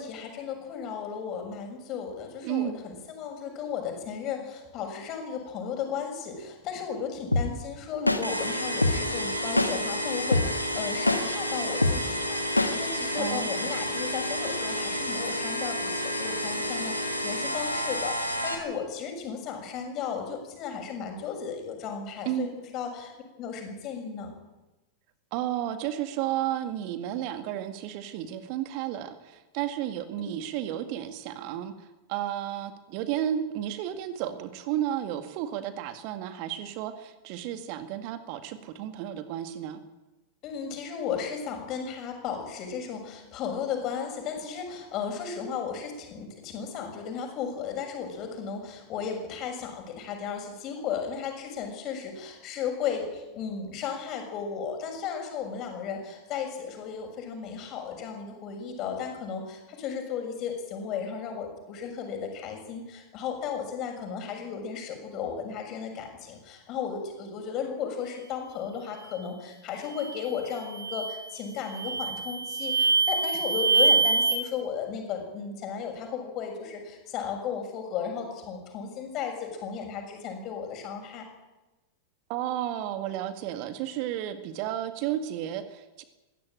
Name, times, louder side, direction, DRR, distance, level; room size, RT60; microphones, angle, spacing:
voice 1, 0.0-23.1 23.4-24.3 30.2-30.3 40.4-81.2, left 7 dB, 35° left, 4 dB, 6.8 m, -35 dB
voice 2, 2.4-2.7 13.2-13.5 22.3-22.6 25.3-39.8 82.3-86.0, right 11 dB, 45° right, 9 dB, 2.0 m, -32 dB
sound 1, 7.3-7.4 8.1-8.2 8.8-8.9 9.6-9.7 10.3-10.4 11.1-11.2 11.8-11.9 12.6-12.7, left 2 dB, 85° left, 1.7 m, -22 dB
sound 2, 8.2-18.6, equal, 90° right, 3.9 m, -30 dB
sound 3, 69.9-70.2 70.7-71.2 71.7-74.4, right 4 dB, 65° right, 2.7 m, -25 dB
22.5 x 16.5 x 9.0 m, 1.1 s
figure-of-eight pair, 90°, 0 cm